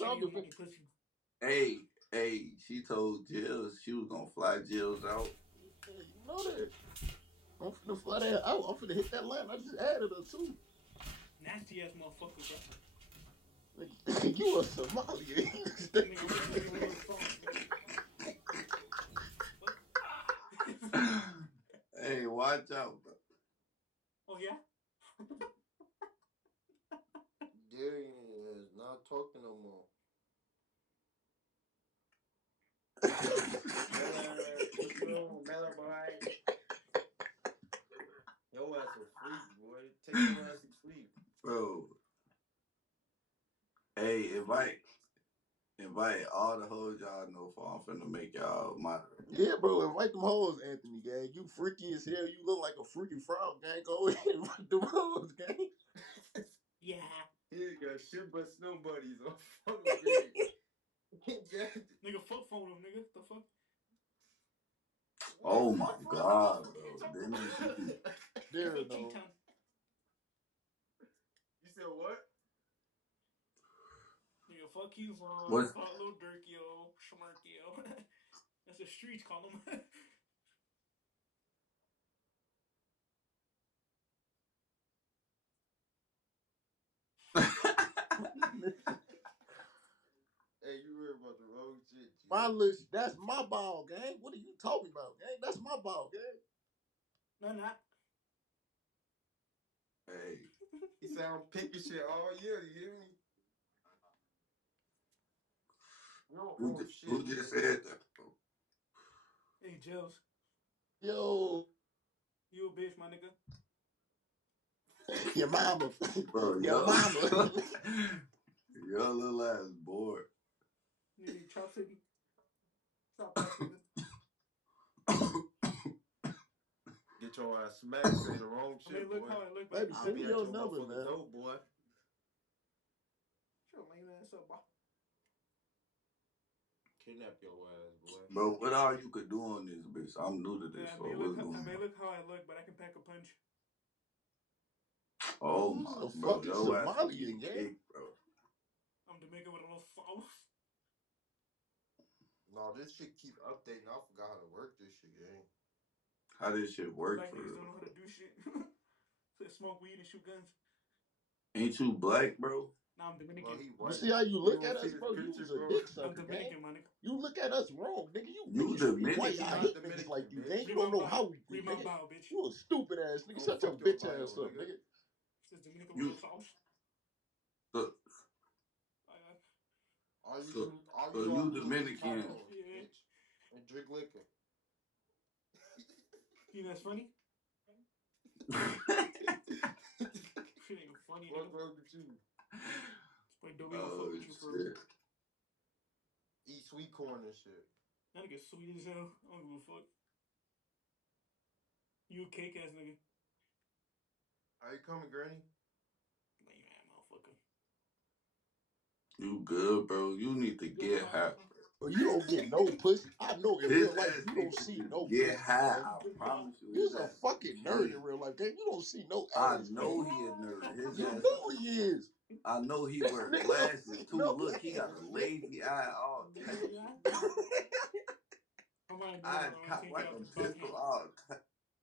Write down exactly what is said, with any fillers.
Hey, hey, she told Jills she was gonna fly Jills out. Yeah, you know that. I'm finna fly that out. I'm finna hit that line. I just added her too. Nasty ass motherfucker, bro. You a Somalian. Hey, watch out, bro. Oh, yeah? Darian is not talking no more. Miller, Miller boy. Yo ass asleep, boy. Take your ass to sleep. Bro. Hey, invite invite all the hoes y'all know for. I'm finna make y'all moderate. Yeah, bro, invite them hoes, Anthony, gang. You freaky as hell. You look like a freaky frog, gang. Go ahead and invite them hoes, gang. Yeah. He got shit but snow buddies on fuck nigga, fuck phone them, nigga. The fuck? Oh my god, bro. There you go. You said what? Nigga, fuck you, bro. What's call little Dirk, yo. Schmark, yo. That's the streets call him. Hey, you heard about the wrong shit, G. My list, that's my ball, gang. What are you talking about, gang? That's my ball, gang. No, not. Hey. He sound picking shit all year, you hear me? No, who, oh, shit, who just said that, bro? Hey, Jels. Yo. You a bitch, my nigga. Your mama. Bro, your mama. Your little ass bored. Nigga, Chop City. Stop that. Get your ass smacked, say the wrong shit, I mean, look boy. How it look like. Baby, send me your number, man. Dope, boy. Sure, lame ass up, boy. Kidnap your ass, boy. Bro, what all you could do on this bitch? I'm new to this. Yeah, I, may look, I may look how I look, but I can pack a punch. Oh my god, bro. Yo, Somalian, gang. Bro. I'm Jamaican with a little phone. No, this shit keep updating. I forgot how to work this shit, gang. How this shit work? Black niggas don't know how to do shit. So smoke weed and shoot guns. Ain't you black, bro? No, I'm Dominican. Well, you see how you look you at us, bro? You was a dick sucker, I'm Dominican, man. You look at us wrong, nigga. You, you Dominican. White. I hate niggas like you, gang. You don't know how we do, nigga. Bow, bitch. You a stupid ass nigga. Shut your bitch ass up, nigga. This Dominican you, sauce. Look. Are you, so, are you, so you Dominican? Yeah. And drink liquor. You know that's funny? Shit ain't funny. What's wrong with you? Like, don't oh, fuck with you for real. Eat sweet corn and shit. That nigga sweet as hell. I don't give a fuck. You a cake ass nigga. Are you coming, Granny? Lame ass motherfucker. You good, bro? You need to get high. Bro, you don't get no pussy. I know in real life you don't see no pussy. Get high, I promise you. You's a fucking nerd in real life, gang. You don't see no ass. I know he a nerd. His you ass, know he is. I know he wears glasses too. No. Look, he got a lazy eye all day. I cop like a pistol all day.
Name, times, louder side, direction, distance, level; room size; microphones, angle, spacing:
voice 1, 0.0-0.7 11.4-12.6 16.0-17.6 19.6-19.7 20.6-21.1 21.7-21.8 24.3-24.6 25.0-25.5 26.9-27.5 34.9-35.4 56.8-57.3 62.0-63.4 68.6-69.3 74.5-78.0 78.7-80.2 87.2-87.6 97.4-97.8 100.7-101.2 109.6-110.2 112.5-113.3 118.7-118.8 121.2-122.0 123.2-123.7 128.9-130.4 133.7-134.6 140.7-143.3 149.1-150.4 157.1-158.7 159.4-160.5 163.0-163.6 166.0-166.9 170.6-171.2 171.5-172.3 175.5-176.5 179.1-179.4 182.5-182.9 183.2-183.5 186.5-187.1 190.6-191.5 193.4-194.6 198.1-199.8 202.1-203.0 206.5-207.3 210.6-211.1 212.6-212.7 215.8-216.5 219.8-221.2 226.2-227.0 228.9-230.7, left 3 dB, 75° left, 0.7 m, -47 dB
voice 2, 1.4-1.8 2.1-5.3 16.3-16.5 17.2-17.3 17.5-17.6 17.9-18.6 20.0-20.2 20.9-21.4 21.9-23.1 33.3-33.4 33.6-34.2 39.3-39.4 40.1-40.4 41.4-41.8 44.0-44.7 45.8-49.0 65.2-67.9 73.8-74.1 75.5-75.7 87.3-88.5 88.9-89.0 100.1-100.5 105.9-106.2 106.6-106.7 107.1-107.9 116.3-117.5 117.8-118.2 118.7-120.2 123.4-123.6 124.0-124.1 125.1-125.9 126.2-126.4 128.0-128.4 138.3-141.7 145.2-146.9 147.5-148.1 156.4-157.5 161.5-162.7 168.5-169.5 175.9-176.2 177.7-177.9 180.5-180.6 181.1-182.3 188.5-189.1 192.5-193.0 193.7-194.2 194.5-194.7 209.2-211.3 211.6-211.7 213.7-214.5 214.8-217.1 217.6-217.9 219.3-221.2 222.4-223.8 224.1-226.6 229.2-231.3, left 1 dB, 15° left, 0.8 m, -36 dB
sound 1, 4.7-20.3, right 1 dB, 35° right, 0.7 m, -53 dB
voice 3, 5.9-6.7 7.6-10.6 13.8-16.9 17.7-17.8 18.2-20.7 33.0-34.2 34.6-34.7 36.3-36.4 36.7-37.3 49.3-55.7 59.9-60.5 68.5-69.1 88.4-88.5 89.5-89.7 92.3-96.4 111.0-111.6 115.1-116.1 116.6-117.6 129.7-131.1 145.5-147.7 163.8-166.5 167.0-169.7 170.1-171.3 171.8-171.9 172.3-174.8 211.8-215.3 215.7-215.8 216.7-220.0 221.0-222.1 223.0-225.3 226.4-226.7 227.0-228.0, equal, 20° right, 0.3 m, -36 dB
voice 4, 16.5-17.0 27.7-29.8 33.9-36.2 38.5-40.6 40.8-41.1 44.1-44.6 55.9-56.4 57.5-60.3 61.1-61.9 65.3-66.5 66.8-68.7 71.6-72.2 90.6-92.5 101.0-103.1 106.3-107.5 114.9-115.4 115.8-115.9 121.3-121.4 127.2-129.4 129.9-131.7 137.1-138.3 152.5-155.5 163.4-164.1 164.4-165.9 169.3-170.6 173.3-174.7 180.2-182.9 183.5-184.2 185.5-186.0 186.3-186.4 187.7-187.8 189.2-189.7 190.0-190.5 191.3-192.2 196.5-197.6 204.6-205.4 211.9-212.7 213.6-213.7 214.3-214.4 225.0-225.1, right 2 dB, 75° right, 0.6 m, -45 dB
3.3 x 2.1 x 2.4 m
head